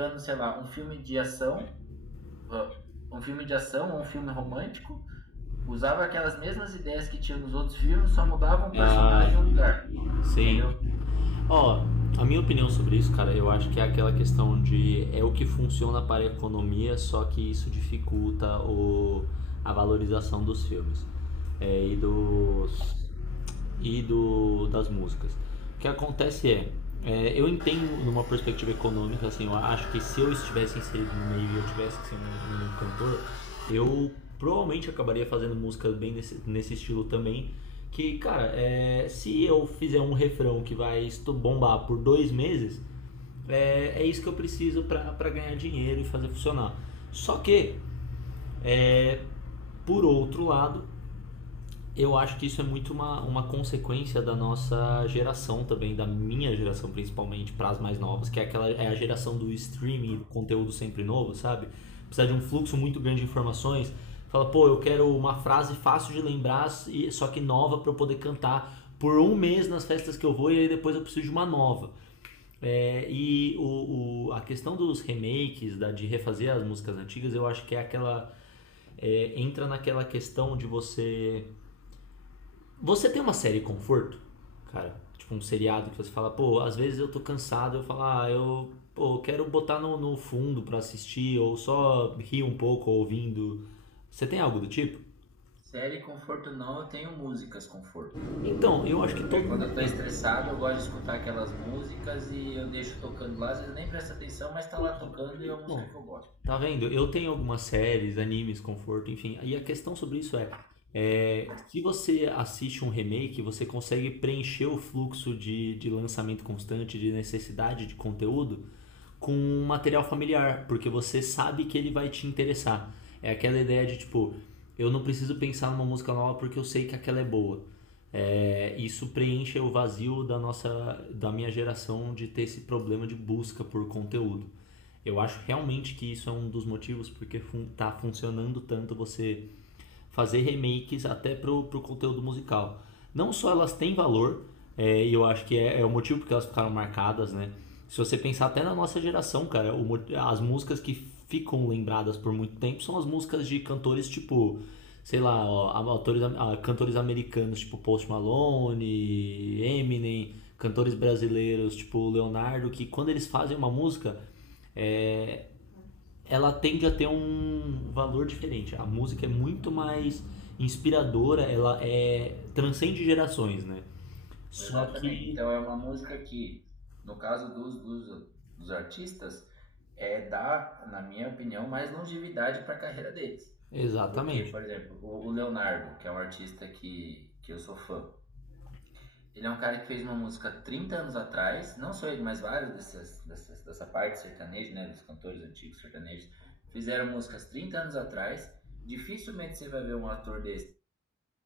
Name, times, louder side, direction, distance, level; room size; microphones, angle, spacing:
voice 1, 0.0-1.7 2.5-2.8 3.1-5.2 5.7-9.8 10.4-10.7 60.1-60.2 95.7-98.3 99.3-106.2 110.5-110.6 111.5-111.6 174.6-176.6 177.0-178.3 178.6-179.4 180.0-183.5 184.1-188.1 188.9-198.5 198.8-200.6, right 1 dB, 20° right, 2.9 m, -36 dB
voice 2, 2.1-2.5 5.1-5.2 5.6-5.8 7.8-51.5 51.9-78.6 79.0-81.6 82.8-84.2 84.7-85.0 85.3-93.7 94.1-95.0 98.4-99.9 104.8-105.9 106.4-110.6 110.9-118.7 119.0-124.4 124.8-127.7 128.1-134.5 135.1-139.5 140.1-142.9 143.1-144.5 144.8-164.3 164.8-165.5 166.3-173.8 174.5-175.4 183.7-184.5, left 4 dB, 90° left, 0.7 m, -28 dB
sound 1, 27.6-34.2, left 4 dB, 60° left, 1.1 m, -40 dB
sound 2, 98.1-104.5, equal, 25° left, 5.7 m, -37 dB
15.0 x 9.9 x 3.2 m
head